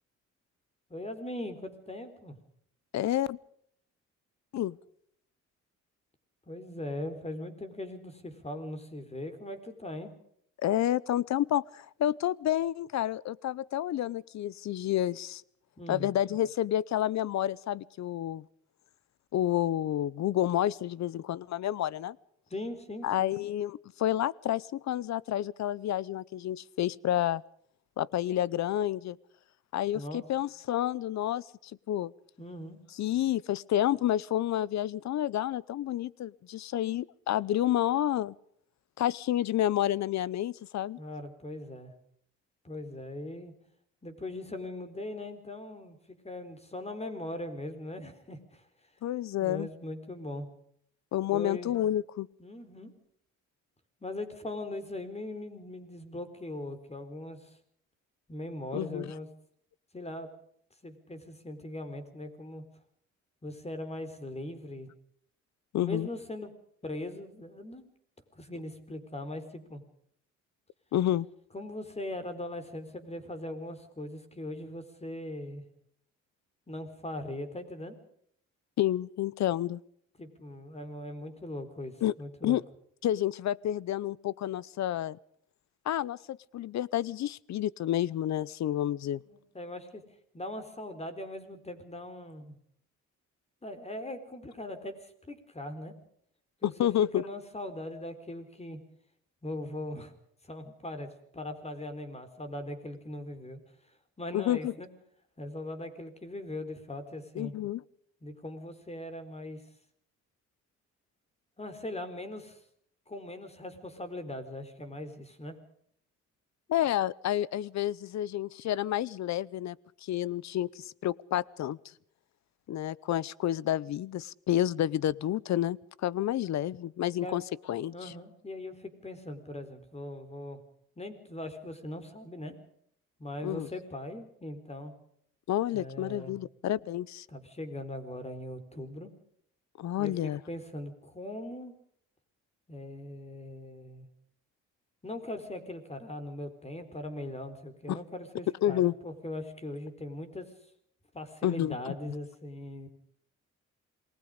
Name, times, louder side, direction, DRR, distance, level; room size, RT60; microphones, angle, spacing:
voice 1, 0.9-2.4 6.5-10.1 15.8-16.1 22.5-23.3 29.9-30.2 32.4-32.8 41.0-41.9 42.6-43.5 44.0-48.6 49.4-50.5 51.3-51.7 52.4-52.9 54.0-57.6 58.3-59.3 59.9-60.3 60.8-62.6 63.4-64.9 65.8-66.5 66.8-67.9 68.3-69.8 71.5-75.6 76.7-78.0 80.2-82.6 89.2-90.0 90.3-92.6 93.6-95.9 96.6-98.8 99.4-100.1 100.4-103.6 104.2-104.9 105.4-107.5 108.2-109.6 111.6-112.6 113.1-115.6 127.2-127.4 127.9-130.6 131.0-132.6 133.2-134.9 135.7-136.4 137.3-139.1 140.0-141.7 142.7-144.1 145.0-150.5 151.1-152.9, left 1 dB, 20° left, 9 dB, 4.2 m, -40 dB
voice 2, 2.9-3.4 4.5-4.8 10.6-15.4 15.9-18.5 19.3-22.2 23.0-27.4 28.0-29.2 29.7-32.1 33.0-38.3 39.0-41.0 49.0-49.7 51.1-52.3 58.7-59.1 65.7-66.1 70.9-71.3 78.8-79.8 82.0-82.1 82.4-82.6 83.0-85.2 85.9-89.2 96.6-97.2 104.3-104.7 107.4-107.8 116.7-119.8 120.0-121.8 122.7-127.4 127.7-128.1 133.4-133.7 135.5-137.3 139.8-140.4 147.9-148.0 148.6-148.9 151.4-151.9, left 12 dB, 65° left, 24 dB, 0.7 m, -29 dB
27.5 x 20.0 x 5.1 m, 0.67 s
cardioid pair, 90°, 30 cm